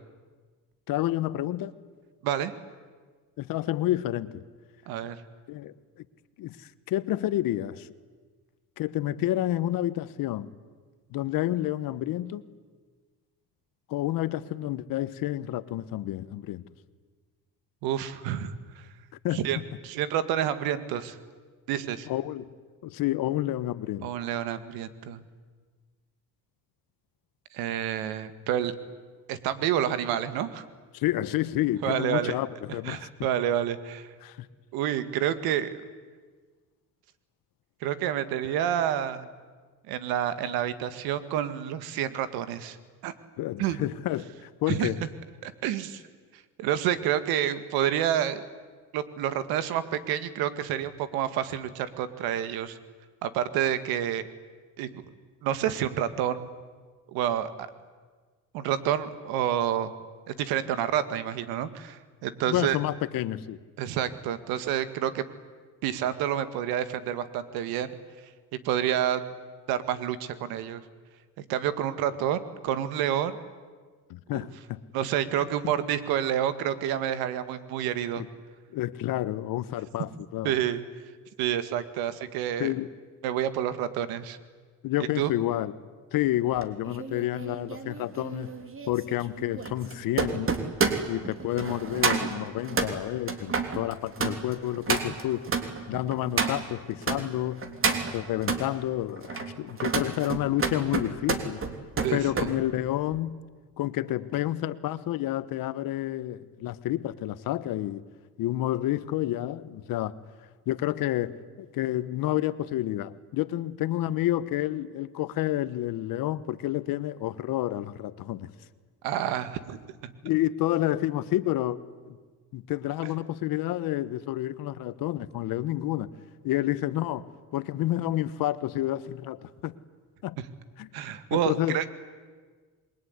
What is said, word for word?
¿Te hago yo una pregunta? Vale. Esta va a ser muy diferente. A ver. ¿Qué preferirías? ¿Que te metieran en una habitación donde hay un león hambriento o una habitación donde hay cien ratones también hambrientos? Uf. cien, cien ratones hambrientos, dices. O un, sí, o un león hambriento. O un león hambriento. Eh, pero el- están vivos los animales, ¿no? Sí, eh, sí, sí, tienen Vale, vale. mucha hambre, además. Vale, vale. Uy, creo que creo que me metería en la, en la habitación con los cien ratones. ¿Por qué? No sé, creo que podría. lo- Los ratones son más pequeños y creo que sería un poco más fácil luchar contra ellos. Aparte de que. y No sé si un ratón. Bueno, a- un ratón o, es diferente a una rata, imagino, ¿no? Bueno, Entonces, son más pequeños, sí. exacto. Entonces creo que pisándolo me podría defender bastante bien y podría dar más lucha con ellos. En cambio, con un ratón, con un león, uf, no sé, creo que un mordisco del león creo que ya me dejaría muy, muy herido. Eh, claro, o un zarpazo, claro. Sí, sí, exacto. Así Sí, que me voy a por los ratones. yo ¿Y pienso tú? igual. Sí, igual. Yo me metería en la de los cien ratones porque aunque son cien y te pueden morder noventa a la vez, en todas las partes del cuerpo, lo que dices tú, dando manotazos, pisando, pues, reventando, yo creo que será una lucha muy difícil. Sí, Pero con el sí. león, con que te pegue un zarpazo ya te abre las tripas, te las saca y, y un mordisco ya, o sea, yo creo que, que no habría posibilidad. Yo ten- tengo un amigo que él, él coge el, el león porque él le tiene horror a los ratones. Ah, Y, y todos le decimos, sí, pero ¿tendrás alguna posibilidad de, de sobrevivir con los ratones? Con el león ninguna. Y él dice, no, porque a mí me da un infarto si veo sin ratones. bueno, Entonces, creo,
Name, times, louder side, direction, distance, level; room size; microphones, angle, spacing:
voice 1, 0.9-1.8 3.4-4.4 5.5-5.7 6.4-7.9 8.8-10.5 11.1-12.4 13.9-16.6 19.2-19.4 22.1-22.5 22.8-24.1 30.9-33.3 34.2-34.5 43.4-45.0 62.5-63.6 74.1-74.8 75.4-75.7 78.7-80.5 82.6-82.9 84.8-85.7 86.1-88.5 88.9-90.6 91.1-95.5 95.9-97.6 98.1-101.6 102.1-103.4 103.8-108.0 108.4-110.2 110.7-118.5 120.2-121.8 122.1-122.2 122.5-126.1 126.4-127.3 127.5-129.8 130.2-130.4 130.8-130.9 131.3-131.8, left 14 dB, 70° left, 1.3 m, -29 dB
voice 2, 4.9-5.2 17.8-18.9 19.3-19.6 19.8-21.2 21.7-22.1 24.0-25.2 27.5-28.7 29.3-30.7 31.8-32.3 32.9-34.1 34.7-35.8 37.8-39.3 39.9-42.8 43.0-43.1 43.6-43.8 44.7-44.9 45.4-46.0 46.3-48.5 48.9-52.8 53.2-54.2 54.8-54.9 55.4-56.5 57.1-57.7 58.5-59.9 60.3-62.8 63.8-65.2 65.8-67.9 68.6-69.3 69.7-70.8 71.4-73.4 74.3-74.5 74.9-78.3 80.4-80.8 81.4-82.7 83.2-84.4 85.2-85.3 102.0-102.5 119.0-120.1 130.9-131.9, right 10 dB, 85° right, 2.1 m, -29 dB
sound 1, 86.6-97.2 97.6-98.6 99.2-102.5 102.9-103.2, right 5 dB, 35° right, 3.4 m, -30 dB
27.5 x 22.5 x 9.7 m
cardioid pair, 100°, 35 cm